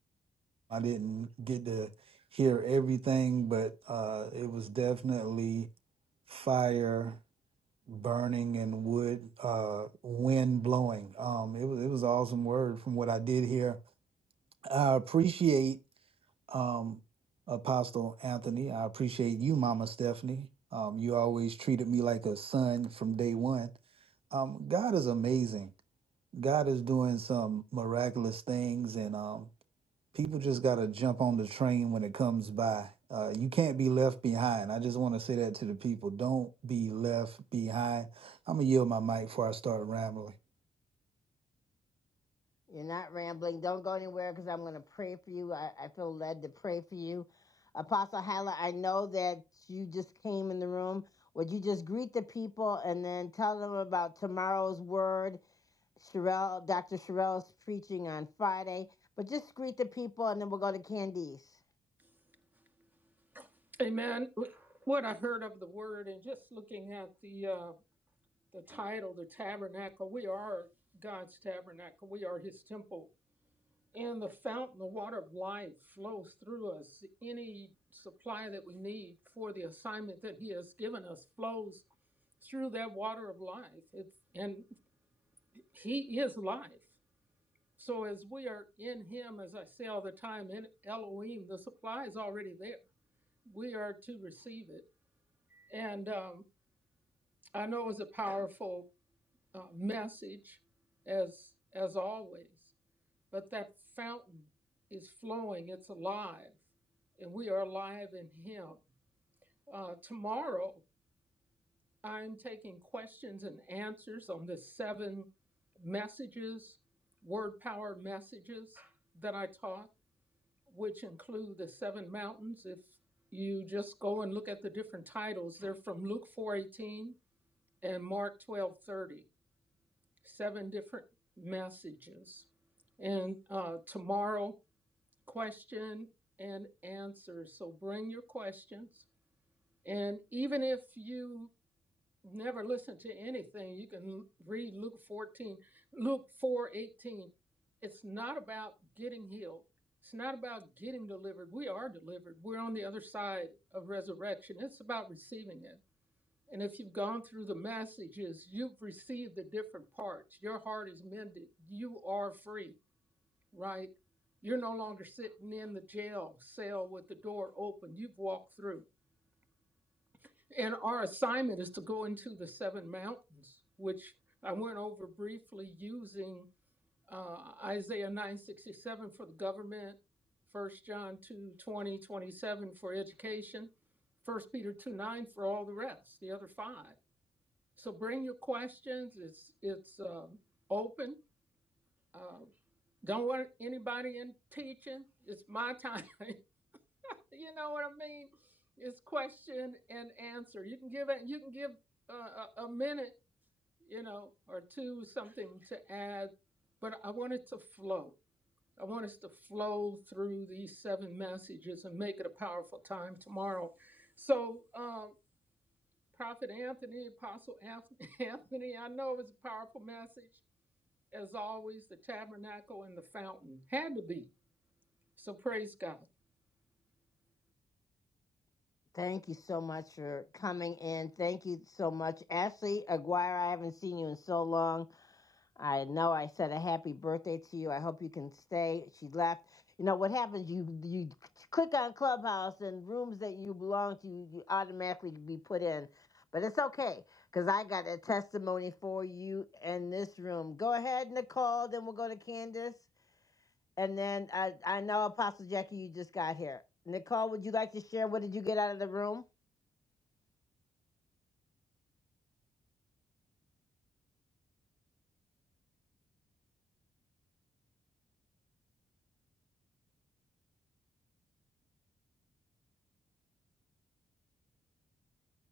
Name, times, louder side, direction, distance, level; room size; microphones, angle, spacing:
voice 1, 0.7-1.9 2.3-5.7 6.3-7.2 7.9-13.8 14.6-15.8 16.5-17.0 17.5-23.7 24.3-25.7 26.3-29.5 30.1-40.3, right 7 dB, 55° right, 0.6 m, -31 dB
voice 2, 42.7-47.2 47.7-49.4 49.7-51.0 51.4-55.4 56.0-58.9 59.2-61.4 228.9-234.9 235.6-245.9 246.3-252.7 253.8-259.2, left 4 dB, 30° left, 0.5 m, -35 dB
voice 3, 63.8-67.8 68.5-70.7 71.0-73.1 73.9-81.8 82.4-84.1 84.3-84.6 85.7-86.8 87.8-92.8 93.4-94.8 95.5-96.4 97.5-98.8 99.5-100.6 101.1-102.5 103.3-103.7 104.0-104.5 104.9-106.5 107.2-108.8 109.7-110.7 112.0-115.3 115.8-116.8 117.2-119.9 120.7-122.8 123.3-127.1 127.8-129.2 130.2-131.0 131.4-132.4 133.0-134.5 135.3-136.1 136.4-139.0 139.8-141.5 142.2-147.3 147.8-149.6 150.0-155.8 156.5-162.7 163.5-163.9 164.4-168.8 170.5-174.1 174.4-176.4 177.1-179.9 180.5-183.7 184.2-186.9 187.8-190.4 190.7-191.2 192.1-192.5 193.0-196.4 197.0-198.3 198.8-201.8 202.1-203.1 203.9-206.3 206.8-208.1 208.8-215.1 216.2-220.3 221.1-224.3 225.2-226.1, equal, 15° right, 1.6 m, -41 dB
13.5 x 9.1 x 2.3 m
cardioid pair, 80°, 11 cm